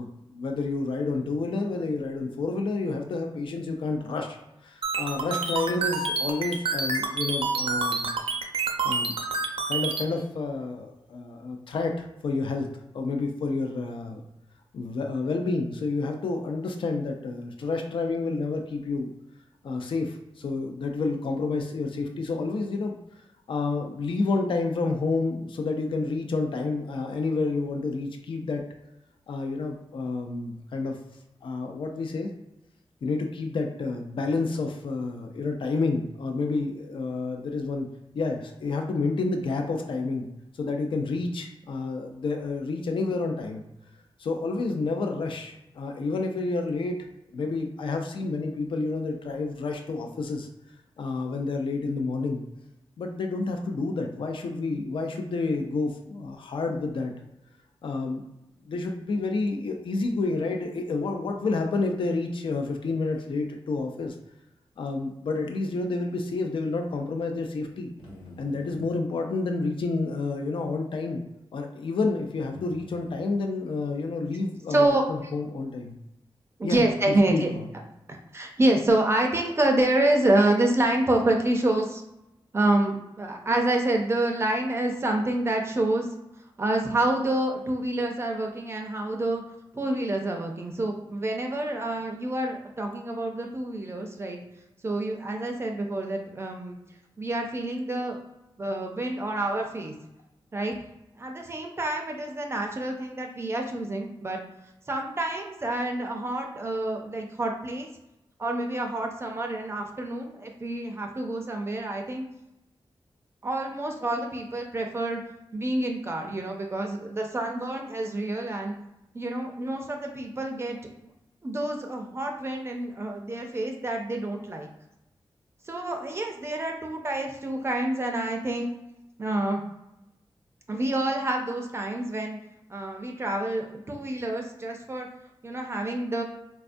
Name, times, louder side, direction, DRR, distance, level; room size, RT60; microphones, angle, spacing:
voice 1, 0.0-4.4 4.6-8.1 8.8-9.1 9.7-12.7 12.9-14.2 14.7-19.1 19.6-23.0 23.5-28.6 29.3-31.0 31.4-32.3 33.0-37.9 38.1-40.3 40.6-43.6 44.2-47.1 47.3-50.5 51.0-52.4 53.0-57.1 57.8-58.2 58.7-64.2 64.8-67.9 68.4-71.2 71.5-76.0 76.6-77.4, left 3 dB, 65° left, 4 dB, 0.4 m, -29 dB
sound 1, 4.8-10.0, right 4 dB, 90° right, 0.5 m, -28 dB
sound 2, 67.7-69.0 70.3-70.6 71.0-71.1 72.4-73.3, left 2 dB, 80° left, 1.2 m, -46 dB
voice 2, 74.7-75.1 76.6-77.5 78.3-82.0 82.5-86.1 86.6-89.4 89.7-94.4 94.8-96.8 97.2-98.2 98.6-99.9 100.5-100.7 101.2-104.4 104.9-107.9 108.4-112.2 113.4-115.2 115.5-118.7 119.1-120.8 121.4-124.7 125.6-128.7 129.2-129.6 130.7-132.4 132.7-135.1 135.4-136.2, right 1 dB, 30° right, 2 dB, 0.4 m, -27 dB
4.2 x 2.3 x 2.5 m, 0.90 s
wide cardioid pair, 170°, 9 cm